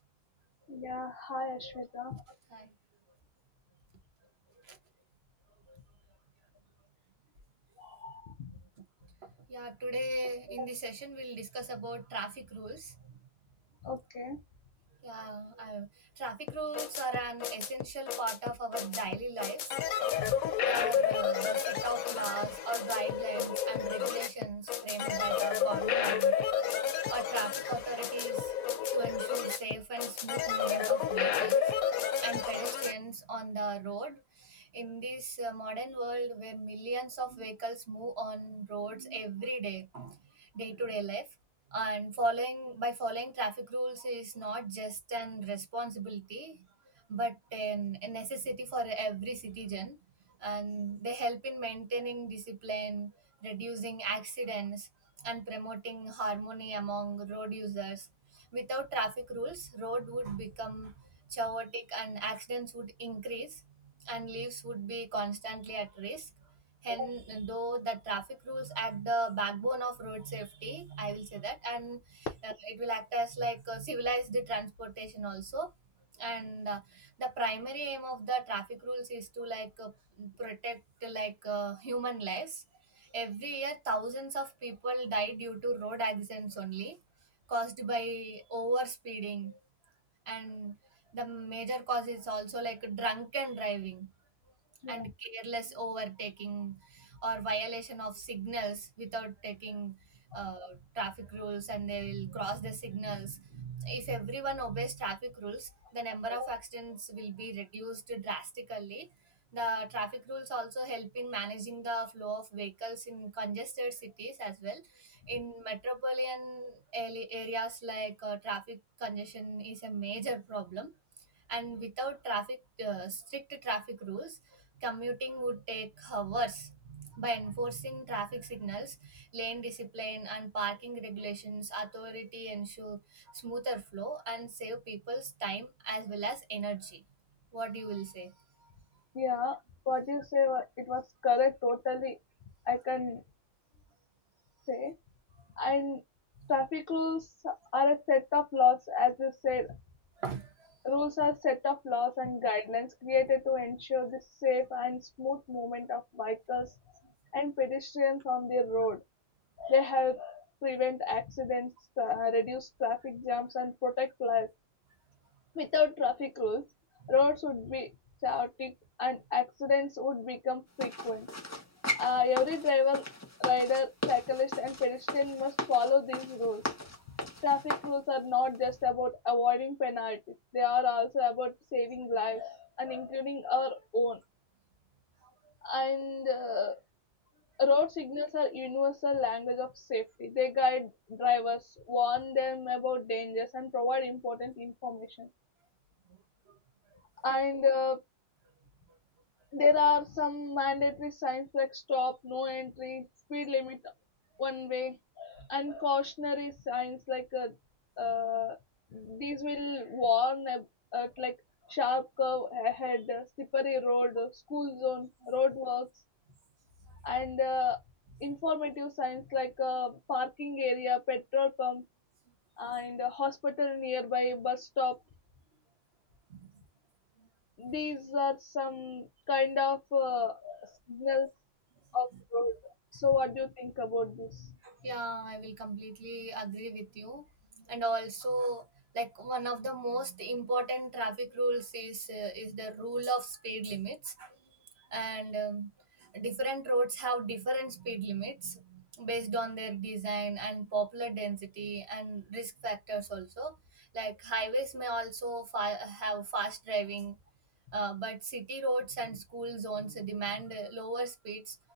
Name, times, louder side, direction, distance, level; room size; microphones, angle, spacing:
voice 1, 0.7-2.2 7.8-8.5 13.8-14.4 20.1-20.3 94.8-95.1 100.3-100.4 139.1-139.6 139.9-142.2 142.7-143.2 144.7-144.9 145.6-146.0 146.5-149.7 150.8-156.7 157.3-159.0 159.6-164.5 165.6-166.6 167.1-167.9 168.2-168.7 169.0-171.3 172.0-173.0 173.4-176.6 177.4-180.2 180.5-184.2 185.6-186.8 187.6-195.3 197.2-198.0 199.5-203.8 204.4-207.5 208.0-208.6 208.9-210.6 210.9-211.3 211.7-215.9 217.0-217.8 218.2-221.8 222.6-225.0 227.6-231.3 231.9-232.6 232.9-234.5, left 4 dB, 60° left, 0.6 m, -30 dB
voice 2, 9.2-13.1 15.0-19.6 20.6-26.3 26.9-28.5 28.9-31.7 32.2-41.3 41.7-46.6 47.1-50.0 50.4-53.1 53.4-54.9 55.2-58.1 58.3-60.9 61.3-63.6 64.0-66.3 66.8-75.7 76.2-79.9 80.2-82.6 82.9-87.0 87.5-89.6 90.3-90.8 91.1-94.1 94.9-99.9 100.3-109.1 109.5-120.9 121.5-137.0 137.5-138.3 138.6-138.7 150.2-150.7 167.0-167.1 185.2-185.3 196.9-197.0 215.4-215.5 226.3-226.5 234.6-237.2 237.7-238.6 238.9-244.4 244.8-245.7 246.0-257.2 257.7-261.6, right 2 dB, 55° right, 1.0 m, -36 dB
sound 1, 16.5-32.9, left 9 dB, 85° left, 1.1 m, -31 dB
sound 2, 170.8-177.9 178.5-178.6, left 1 dB, 15° left, 0.7 m, -37 dB
3.6 x 2.5 x 2.4 m
omnidirectional pair, 1.4 m